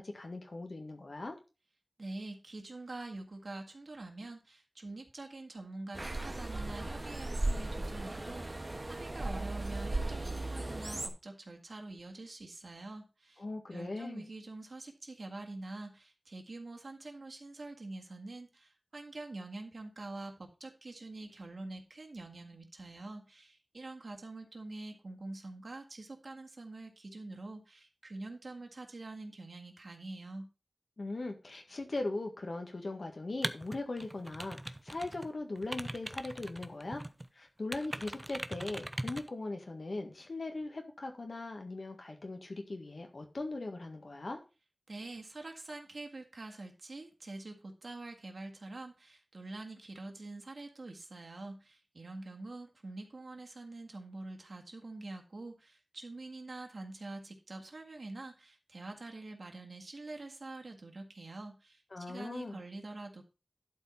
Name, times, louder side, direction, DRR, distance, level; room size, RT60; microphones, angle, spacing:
voice 1, 0.0-1.4 13.4-14.2 31.0-37.0 37.3-44.4 61.9-62.6, left 2 dB, 75° left, 3 dB, 1.7 m, -39 dB
voice 2, 2.0-13.4 13.7-30.5 44.9-61.8 62.1-63.2, right 2 dB, 75° right, 2 dB, 1.9 m, -46 dB
sound 1, 5.9-11.1, right 2 dB, 45° right, 1.5 m, -36 dB
sound 2, 33.4-35.3 35.6-37.3 37.7-39.3, right 1 dB, 30° right, 0.7 m, -40 dB
11.5 x 4.5 x 5.5 m, 0.30 s
wide cardioid pair, 60°, 0 cm